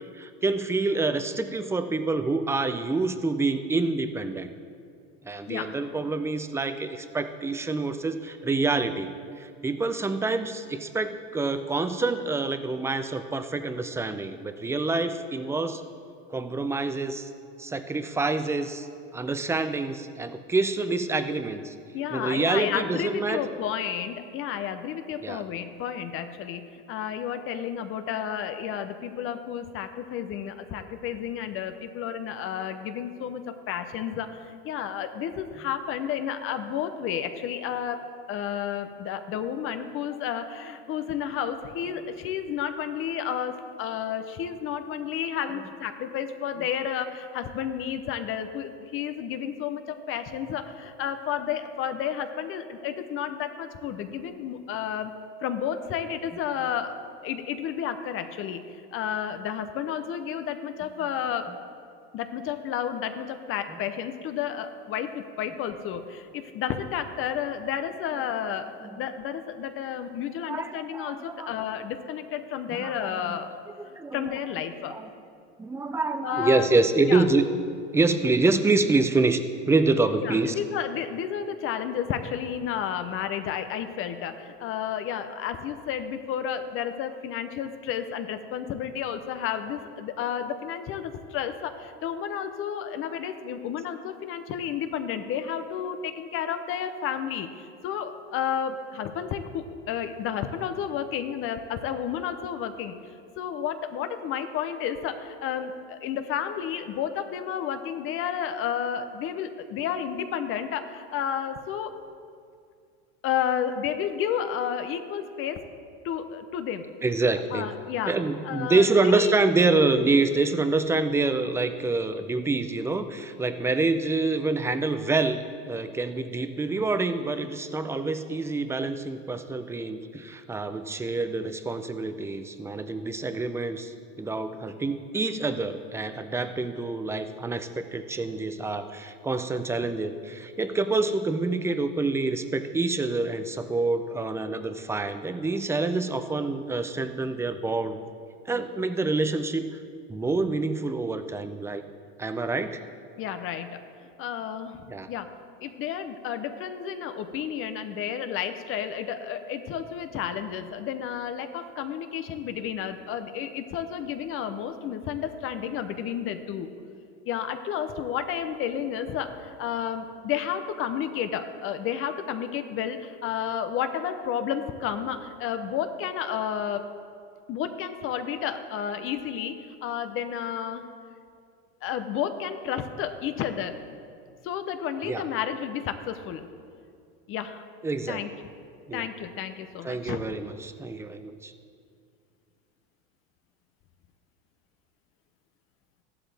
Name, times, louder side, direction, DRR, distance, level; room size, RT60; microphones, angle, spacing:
voice 1, 0.1-4.5 5.2-15.8 16.3-17.3 17.6-18.9 19.1-21.8 22.1-23.4 25.2-25.4 63.7-63.8 68.8-68.9 70.3-71.5 72.7-73.3 73.8-74.4 74.9-75.1 75.6-77.4 77.9-80.5 117.0-117.7 118.1-148.0 148.5-149.7 150.1-151.8 152.2-152.8 154.9-155.1 185.0-185.2 187.8-188.2 188.9-189.1 189.8-191.5, right 3 dB, 10° right, 10 dB, 0.5 m, -27 dB
voice 2, 21.9-55.1 55.4-56.9 57.2-58.6 58.9-61.5 62.1-73.5 74.1-75.0 76.2-76.7 77.1-77.2 80.2-103.0 103.4-111.9 113.2-115.6 116.0-116.9 117.5-118.1 118.4-119.3 153.2-153.8 154.2-155.3 155.6-166.7 167.3-176.9 177.5-180.9 181.8-183.8 184.4-186.5 187.3-187.7 188.1-188.3 188.9-190.3, left 9 dB, 40° left, 9 dB, 0.7 m, -31 dB
13.5 x 11.5 x 3.4 m, 2.3 s
supercardioid pair, 115°, 32 cm